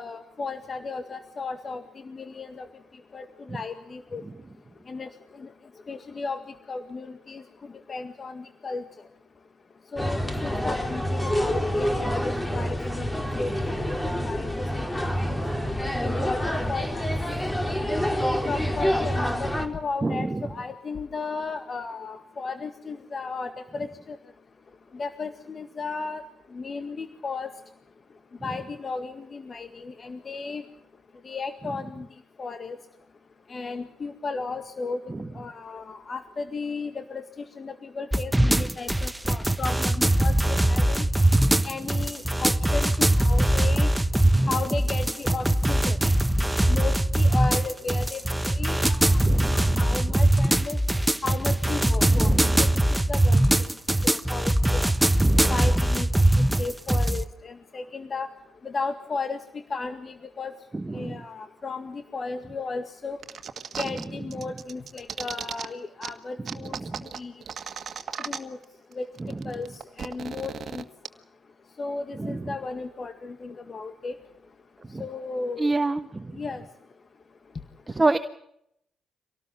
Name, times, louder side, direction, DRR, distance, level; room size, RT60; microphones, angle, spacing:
voice 1, 0.0-2.7 3.1-4.2 4.9-5.1 5.4-5.5 5.9-6.4 6.7-7.4 7.9-8.8 9.9-13.1 13.4-14.6 14.9-15.4 16.0-17.1 18.5-24.2 24.9-26.2 26.5-27.5 28.4-30.6 31.2-32.1 32.4-32.8 33.5-35.0 35.4-41.1 41.6-43.9 44.5-46.0 46.7-49.2 49.5-50.8 51.2-53.7 54.0-54.9 55.5-56.1 56.6-58.3 58.6-59.4 59.7-60.5 60.9-63.2 63.8-66.8 67.0-67.3 68.3-68.6 69.0-69.1 69.5-69.7 70.0-70.8 71.8-74.2 75.0-75.7 76.4-76.6 78.1-78.2, left 4 dB, 45° left, 9 dB, 1.9 m, -34 dB
sound 1, 10.0-19.7, equal, 15° left, 4.9 m, -27 dB
voice 2, 15.2-15.7 20.0-20.4 41.5-41.6 44.4-44.5 49.2-49.8 52.1-52.6 55.2-55.5 60.7-61.2 66.8-67.0 72.2-72.4 74.9-75.0 75.6-76.3 77.9-78.2, right 3 dB, 25° right, 9 dB, 1.5 m, -28 dB
sound 2, 38.1-57.3, right 1 dB, 10° right, 1.4 m, -22 dB
sound 3, 63.2-64.0 64.3-65.7 66.0-66.1 66.4-68.6 68.9-69.0 69.2-71.1, right 7 dB, 55° right, 1.8 m, -35 dB
26.0 x 18.5 x 7.1 m, 0.76 s
hypercardioid pair, 45°, 0 cm